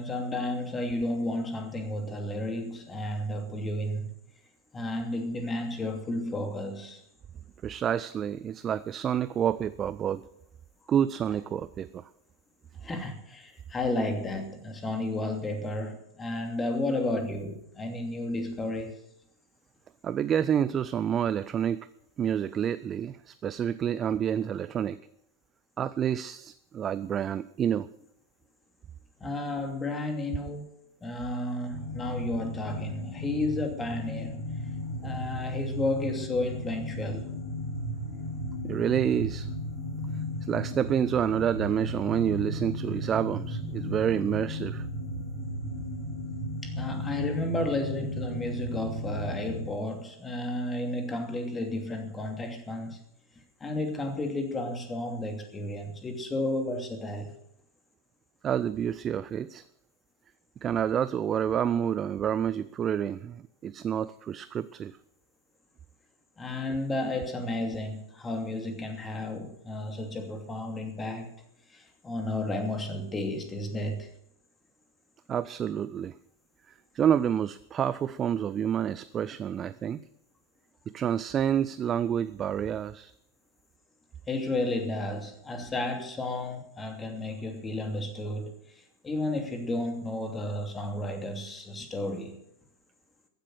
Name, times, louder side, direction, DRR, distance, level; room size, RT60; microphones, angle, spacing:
voice 1, 0.0-4.1 4.7-7.0 12.8-19.0 29.2-30.7 31.0-34.4 35.0-37.3 46.6-53.0 53.6-57.3 66.4-71.3 71.7-74.1 84.3-92.4, left 2 dB, 15° left, 4 dB, 2.7 m, -32 dB
voice 2, 7.6-10.2 10.9-12.1 20.0-21.8 22.2-25.0 25.8-27.9 38.6-39.5 40.5-44.9 58.4-59.6 60.6-64.9 75.3-76.1 76.9-80.0 80.9-83.1, right 9 dB, 25° right, 16 dB, 0.4 m, -28 dB
sound 1, 31.7-49.7, equal, 45° left, 4.1 m, -35 dB
15.0 x 10.5 x 6.3 m, 0.74 s
figure-of-eight pair, 90°, 0 cm